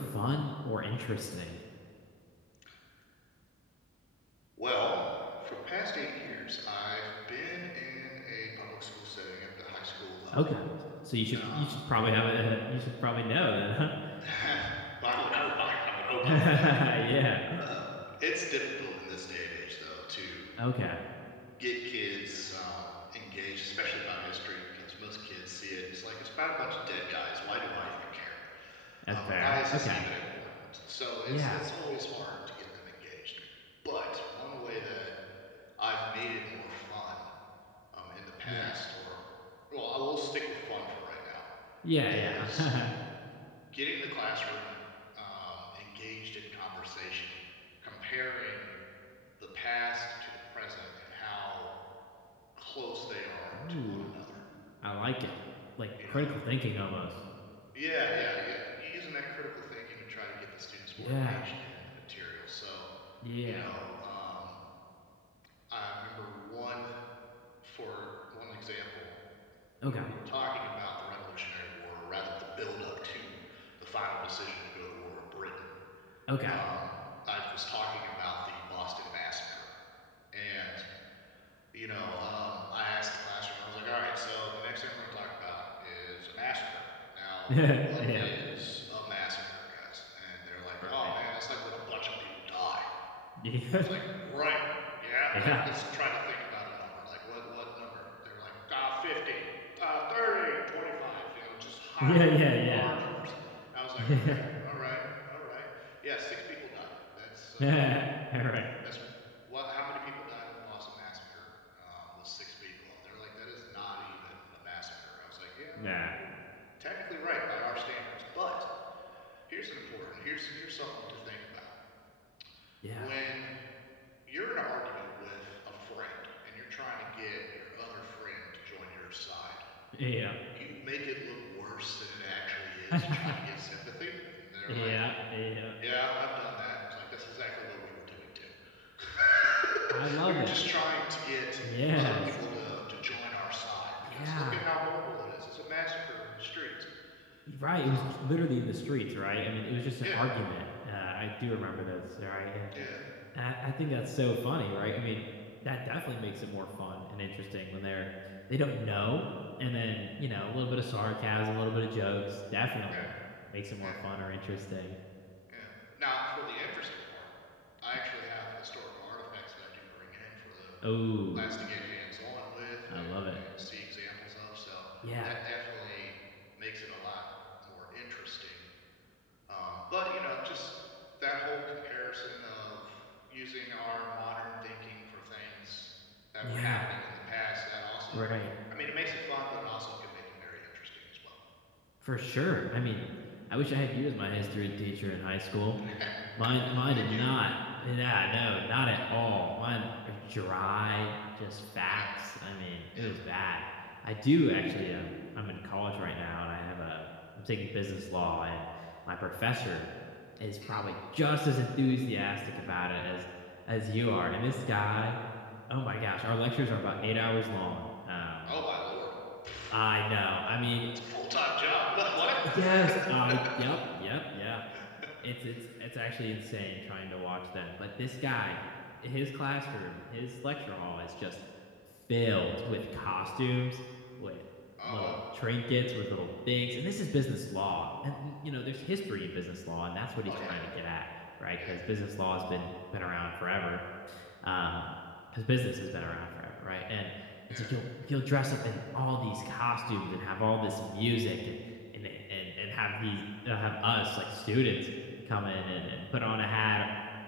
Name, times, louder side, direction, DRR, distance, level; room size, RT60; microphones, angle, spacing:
voice 1, 0.0-1.6 10.3-10.7 11.0-14.2 16.2-17.6 20.6-21.0 29.1-29.5 29.8-30.0 31.3-31.7 38.5-38.8 41.8-42.9 53.5-54.1 54.8-55.3 55.8-57.2 61.0-61.5 63.2-63.7 69.8-70.1 76.3-76.6 87.5-88.3 90.8-91.1 93.4-93.9 95.3-95.6 102.0-102.9 104.0-104.4 107.6-108.0 108.3-108.7 115.8-116.1 122.8-123.1 129.9-130.3 132.9-133.4 134.7-135.7 139.9-140.5 141.6-142.2 144.1-144.6 147.5-152.7 153.3-155.2 155.6-159.3 159.6-163.1 163.5-164.9 170.8-171.4 172.9-173.4 175.0-175.4 186.4-186.8 188.1-188.5 192.0-193.1 193.5-195.8 196.4-197.5 197.8-203.6 204.0-207.1 207.4-209.9 210.4-213.2 213.7-215.2 215.7-218.5 219.7-220.9 222.6-224.6 225.2-228.6 229.0-231.4 232.1-233.8 234.2-234.4 234.8-241.0 241.4-243.8 244.1-244.9 245.3-247.1 247.5-254.9 255.3-256.8, left 2 dB, 75° left, 3 dB, 1.1 m, -32 dB
voice 2, 4.6-10.5 11.3-11.7 14.2-14.7 15.0-16.7 17.6-17.9 18.2-20.6 21.6-33.3 33.8-35.1 35.5-37.3 37.9-39.2 39.7-41.5 42.1-42.7 43.7-44.8 45.1-47.4 47.8-48.8 49.4-51.7 52.6-54.4 56.0-56.3 57.7-62.9 63.4-64.6 65.7-67.1 67.6-69.1 69.8-75.5 75.9-76.9 77.2-79.7 80.3-80.9 81.1-86.9 87.1-87.5 87.8-92.9 93.7-94.7 95.0-102.2 102.7-106.9 107.2-107.8 108.8-109.0 109.5-116.3 116.8-118.6 118.9-121.7 122.6-123.7 124.3-129.6 130.5-135.0 135.8-146.7 147.0-147.4 147.8-148.1 150.0-150.3 152.7-153.0 162.9-163.0 163.8-164.0 165.5-165.7 166.0-167.3 167.8-170.8 171.3-176.2 176.6-177.2 177.6-178.6 179.5-180.7 181.2-185.9 186.3-191.4 195.8-196.2 196.9-197.2 201.9-202.1 202.9-203.1 210.6-210.8 218.5-219.2 219.4-219.8 221.0-222.9 224.7-225.1 225.5-226.0 234.8-235.2 240.3-240.6 241.6-241.8 247.5-247.7, left 2 dB, 45° left, -1 dB, 3.5 m, -38 dB
26.5 x 11.5 x 8.4 m, 2.5 s
head